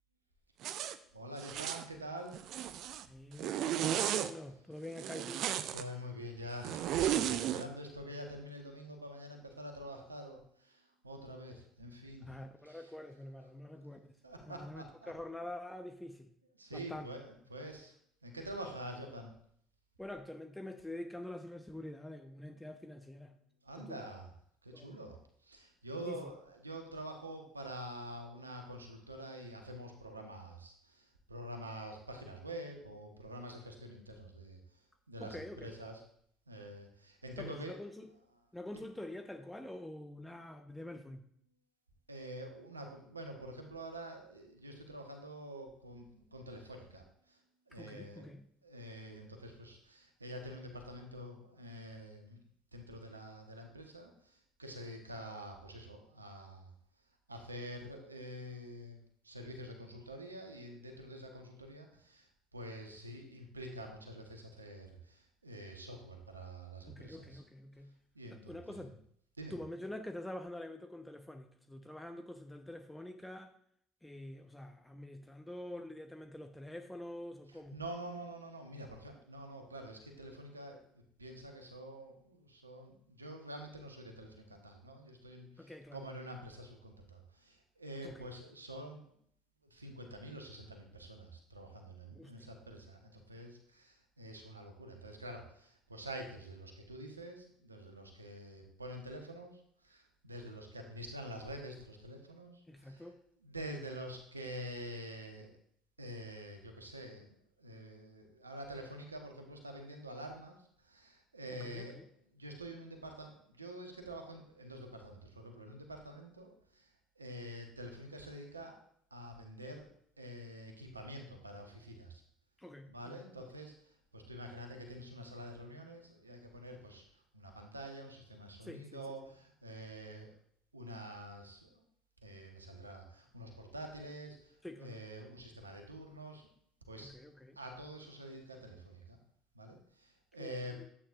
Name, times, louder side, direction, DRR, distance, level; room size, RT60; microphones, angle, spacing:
Zipper (clothing), 0.6-1.0 1.4-1.9 2.3-3.0 3.4-4.3 5.0-5.8 6.6-7.6, right 11 dB, 55° right, 0.5 m, -34 dB
voice 1, 1.1-2.4 5.7-12.3 12.7-12.9 14.2-15.1 16.6-17.9 18.2-19.3 23.6-24.3 24.6-34.6 35.1-36.0 36.5-37.8 42.1-47.4 47.7-48.3 48.6-52.4 52.7-56.7 57.3-59.0 59.2-67.4 68.1-68.9 69.4-69.5 77.7-80.8 81.2-89.0 89.7-103.0 103.4-105.6 106.0-110.6 110.8-112.0 112.3-116.9 117.2-118.8 119.1-119.9 120.2-122.2 122.9-123.7 124.1-127.0 127.3-130.3 130.7-131.8 132.2-136.4 136.9-137.1 137.6-139.2 139.5-140.8, right 1 dB, 85° right, 4 dB, 1.0 m, -47 dB
voice 2, 3.1-5.4 12.2-14.1 14.5-16.3 16.7-17.1 20.0-23.4 23.8-24.1 24.7-25.0 26.0-26.3 35.2-35.7 37.4-38.1 38.5-41.3 47.7-48.5 66.9-68.0 68.3-69.0 69.5-73.5 74.0-77.8 85.6-86.1 88.0-88.3 92.1-92.5 102.7-103.2 111.5-112.1 122.6-123.2 128.6-129.3 134.6-135.0 137.0-137.6 140.4-140.9, left 1 dB, 5° left, 6 dB, 0.7 m, -46 dB
11.0 x 8.5 x 2.4 m, 0.66 s
figure-of-eight pair, 55°, 0 cm